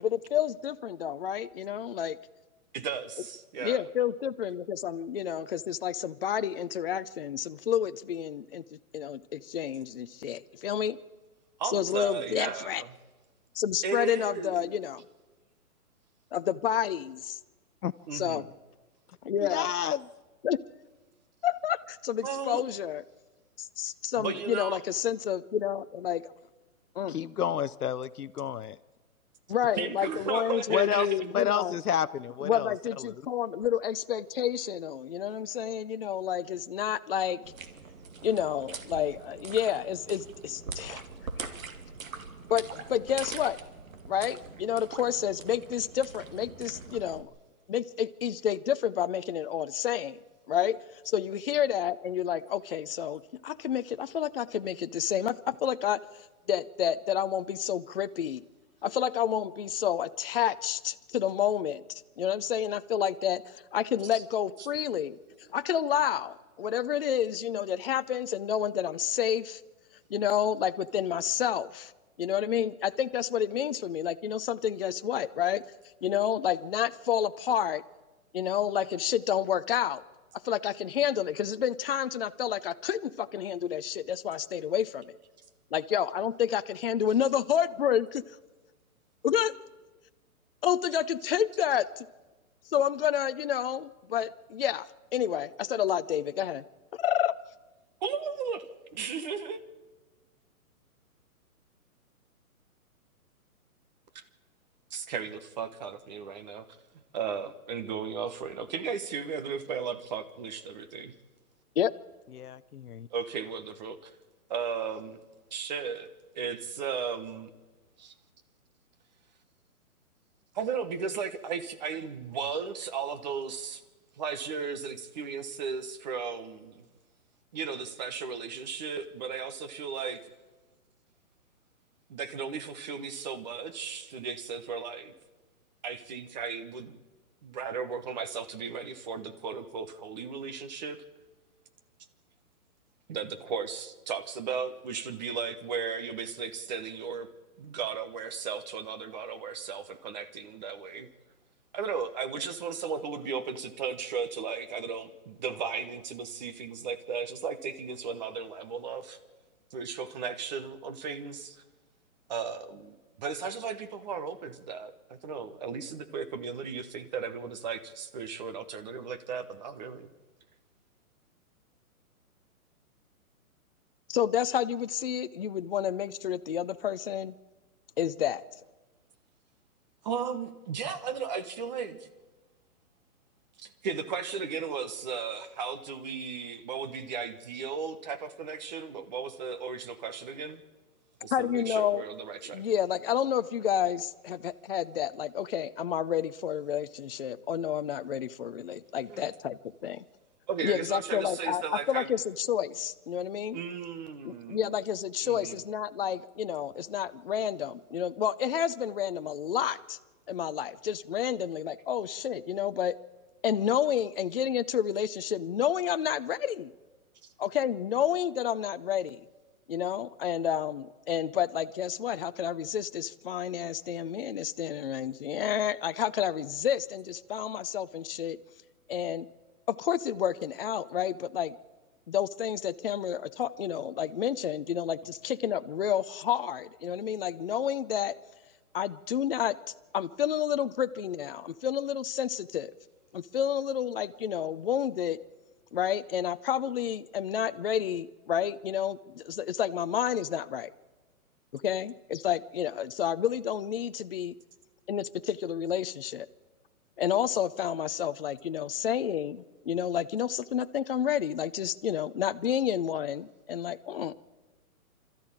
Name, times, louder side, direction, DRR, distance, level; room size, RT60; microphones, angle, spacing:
voice 1, 0.0-2.2 3.6-11.0 11.6-12.8 13.5-15.0 16.3-17.4 18.1-18.5 19.2-19.7 20.4-20.6 21.4-23.0 23.6-26.3 27.0-27.2 29.5-31.7 32.4-37.4 38.2-41.0 42.5-43.6 44.1-47.3 47.7-50.2 50.5-56.0 56.5-58.4 58.8-65.2 65.5-69.6 70.1-71.9 72.2-75.6 76.0-77.8 78.3-80.0 80.4-85.1 85.7-88.2 89.2-89.6 90.6-92.1 92.7-96.6 96.9-97.4 111.8-111.9 174.1-177.3 178.0-178.4 191.3-192.0 192.5-200.0 200.6-203.6 204.2-210.0 210.3-212.9 213.4-216.7 217.4-219.2 219.7-228.4 228.9-229.3 229.7-231.6 232.1-238.1 238.7-239.6 239.9-242.7 243.1-245.2 245.7-250.7 251.5-254.3 254.9-256.3 257.0-264.1, left 10 dB, 40° left, 12 dB, 0.6 m, -30 dB
voice 2, 2.7-3.8 11.6-12.9 13.8-14.7 18.1-18.4 22.2-22.6 24.2-24.8 29.8-31.3 98.0-98.6 98.9-99.6 104.1-104.2 104.9-106.8 107.1-111.1 113.1-114.1 114.5-115.2 115.5-116.1 116.3-117.5 118.0-118.1 120.5-123.8 124.1-126.8 127.5-130.2 132.1-135.1 135.8-137.0 137.4-141.0 143.1-147.3 147.6-151.1 151.7-159.2 159.7-161.6 162.3-170.1 180.0-182.1 183.6-190.6 191.2-192.6 199.1-199.3 200.5-202.2 203.5-204.7 205.2-205.6, right 6 dB, 30° right, 11 dB, 1.3 m, -35 dB
voice 3, 19.5-20.1 27.1-28.8 30.7-33.1 112.3-113.1, left 9 dB, 90° left, 14 dB, 0.8 m, -30 dB
sound 1, 37.4-47.2, right 4 dB, 65° right, 2.3 m, -42 dB
26.0 x 13.5 x 8.8 m, 1.2 s
hypercardioid pair, 160°, 44 cm